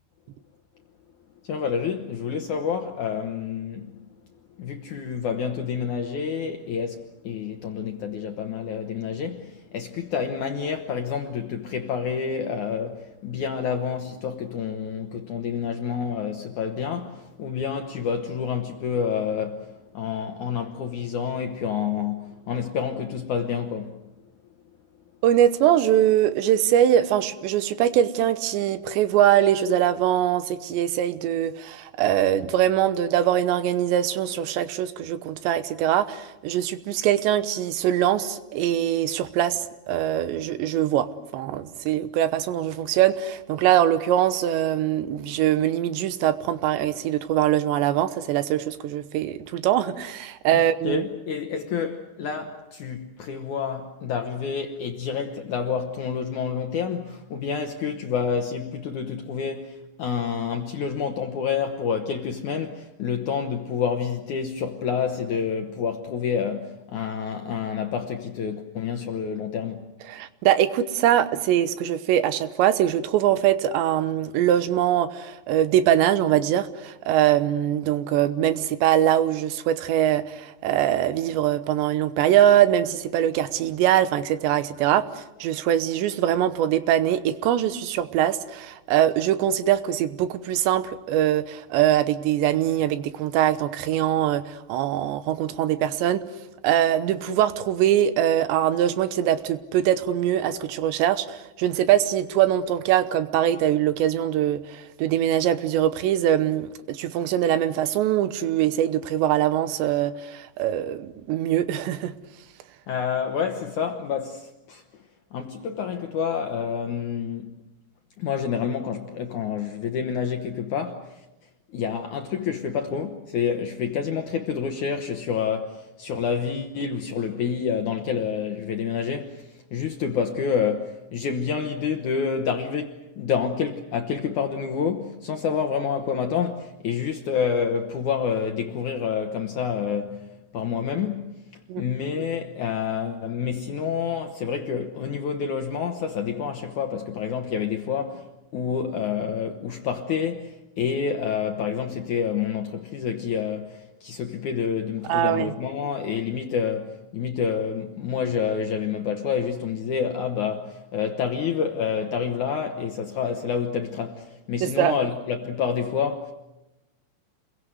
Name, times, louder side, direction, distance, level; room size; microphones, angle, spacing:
voice 1, 1.5-3.9 4.6-23.9 50.5-69.8 112.9-114.8 115.3-117.5 118.2-121.2 121.7-140.3 140.5-141.4 141.8-148.3 148.5-166.3, left 7 dB, 65° left, 1.9 m, -28 dB
voice 2, 25.2-41.1 41.3-51.0 70.1-96.2 96.6-112.1 141.7-141.8 155.1-155.5 164.6-164.9, right 11 dB, 85° right, 3.3 m, -22 dB
28.0 x 22.0 x 7.9 m
omnidirectional pair, 5.0 m